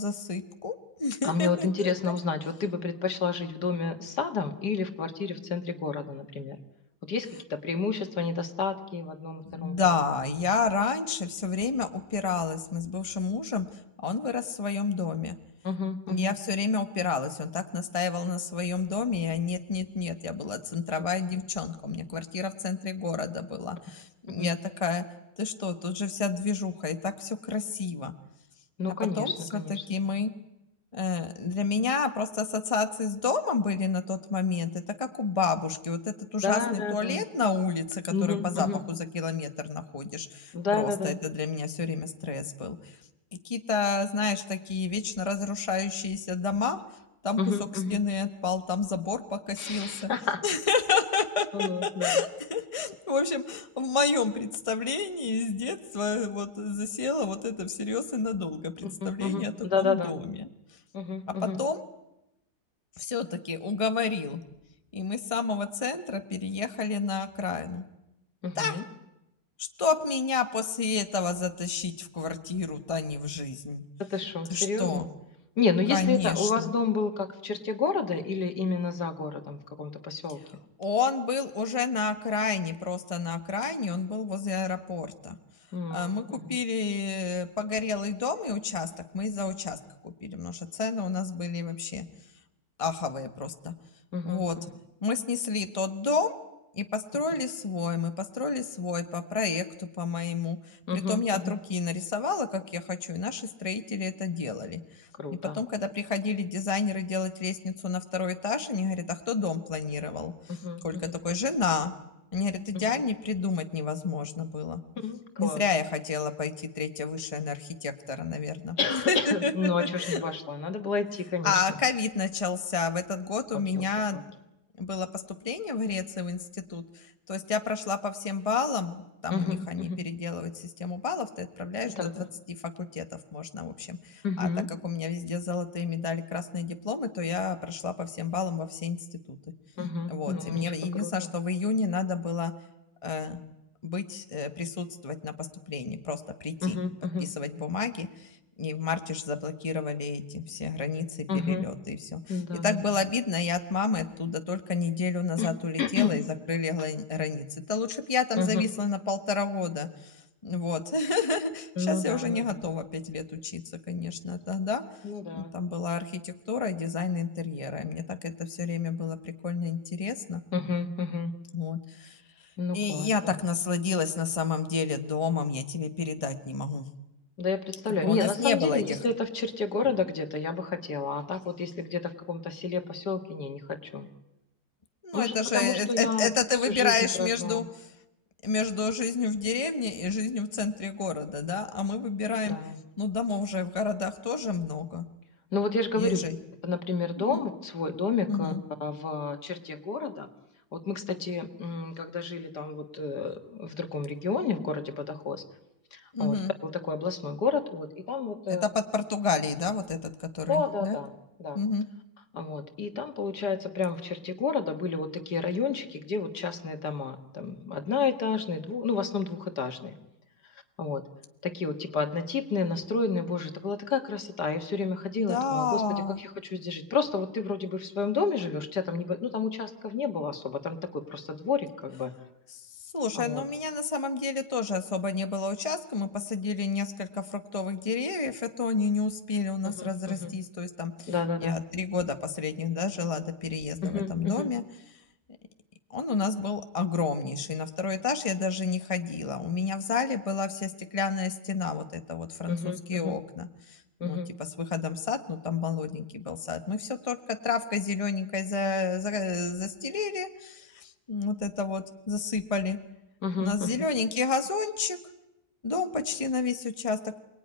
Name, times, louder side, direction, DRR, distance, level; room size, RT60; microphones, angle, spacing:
voice 1, 0.0-2.1 9.4-13.7 14.0-15.4 16.1-25.0 25.4-28.1 28.9-30.3 30.9-42.8 43.4-46.8 47.2-50.1 50.4-60.5 61.3-61.8 63.0-64.4 64.9-67.8 68.6-68.8 69.6-73.8 74.5-75.1 75.9-76.7 80.8-85.4 85.9-92.1 92.8-93.7 94.2-94.6 95.0-96.4 96.7-100.6 100.9-104.8 105.4-110.6 110.8-111.0 111.2-111.9 112.3-114.8 115.4-120.2 121.4-124.2 124.8-132.3 132.8-133.0 133.3-134.5 134.8-139.0 139.3-139.4 140.1-142.5 143.0-143.4 143.8-146.8 147.2-148.3 148.6-160.2 160.4-163.6 163.9-164.8 165.3-170.4 171.5-172.2 172.7-176.9 178.0-179.0 185.0-187.9 188.4-192.6 193.0-195.1 196.0-196.4 197.2-197.4 198.3-198.6 206.1-206.5 208.5-211.0 211.5-211.9 225.2-226.2 232.5-232.6 232.9-241.1 241.4-244.6 245.9-254.2 254.6-262.8 263.4-265.0 265.6-267.2, left 5 dB, 25° left, 8 dB, 1.2 m, -30 dB
voice 2, 1.2-6.6 7.1-9.7 15.6-16.4 21.3-21.4 24.4-24.5 28.8-30.2 36.4-37.2 38.1-38.8 40.5-41.2 47.4-48.0 49.6-50.4 51.5-52.2 58.8-60.1 60.9-61.6 68.4-68.8 74.1-75.1 75.6-80.4 85.7-86.6 94.1-94.7 100.9-101.6 105.2-105.6 110.5-111.1 112.7-113.0 115.0-115.6 118.8-121.8 123.5-123.9 124.1-124.2 129.3-130.0 132.2-132.3 134.2-134.7 139.8-141.3 146.6-147.3 151.3-151.7 152.3-152.8 155.4-155.5 155.8-156.1 158.4-158.6 161.8-162.6 165.0-165.5 170.5-171.3 172.6-173.3 177.4-183.6 183.9-184.1 185.1-186.3 186.7-187.6 192.5-192.8 195.5-196.2 196.6-198.5 198.8-200.3 200.7-205.4 205.9-206.3 206.6-208.7 210.5-211.1 211.4-211.6 212.3-219.9 220.8-221.0 221.4-225.8 226.2-232.1 233.1-233.4 239.6-240.3 241.1-241.6 243.8-244.5 252.5-253.2 254.0-254.3 263.2-263.7, left 5 dB, 80° left, 7 dB, 2.3 m, -30 dB
28.0 x 19.5 x 9.6 m, 0.91 s
omnidirectional pair, 1.7 m